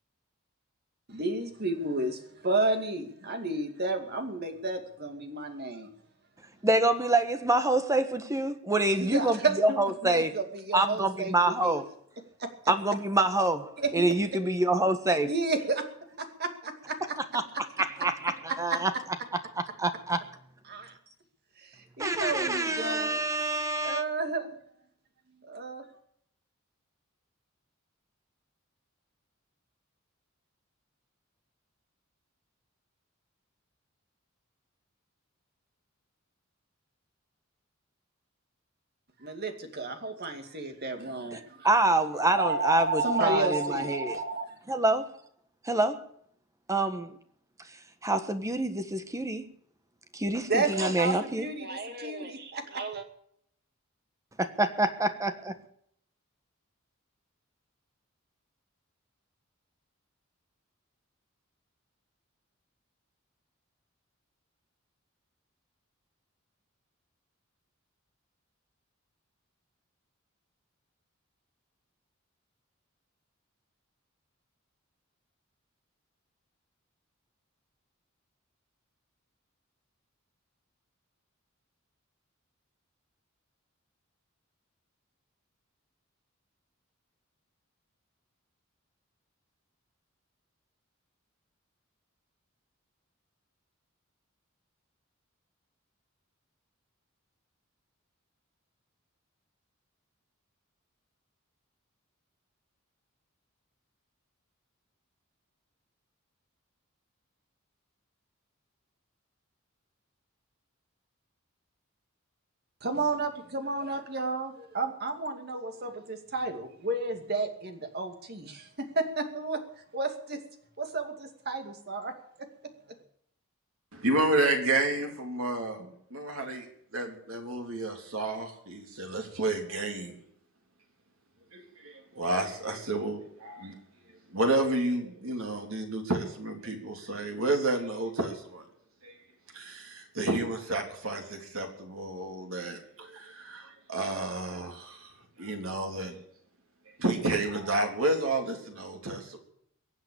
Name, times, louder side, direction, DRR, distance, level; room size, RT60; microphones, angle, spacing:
voice 1, 1.1-5.9 9.0-11.8 12.4-12.5 13.8-14.1 15.1-15.8 16.2-16.9 20.7-20.9 21.6-21.7 22.0-23.2 23.8-24.5 25.4-25.8 39.2-41.7 42.1-44.4 50.5-53.0 112.8-119.6 119.9-120.4 120.8-122.1, right 3 dB, 50° right, 6 dB, 2.4 m, -31 dB
voice 2, 6.6-10.3 10.7-11.9 12.7-15.3 17.3-17.4 17.8-18.9 19.8-20.2 22.0-24.0 41.3-41.4 41.6-44.2 44.7-45.1 45.6-46.1 46.7-47.2 48.0-49.5 50.1-51.5 54.4-55.6, right 2 dB, 15° right, 10 dB, 1.4 m, -26 dB
voice 3, 123.9-126.7 126.9-130.2 131.5-133.8 134.3-138.6 139.0-139.1 139.5-145.1 145.4-146.2 147.0-149.4, right 2 dB, 85° right, 4 dB, 3.5 m, -30 dB
23.0 x 8.1 x 7.1 m, 0.69 s
head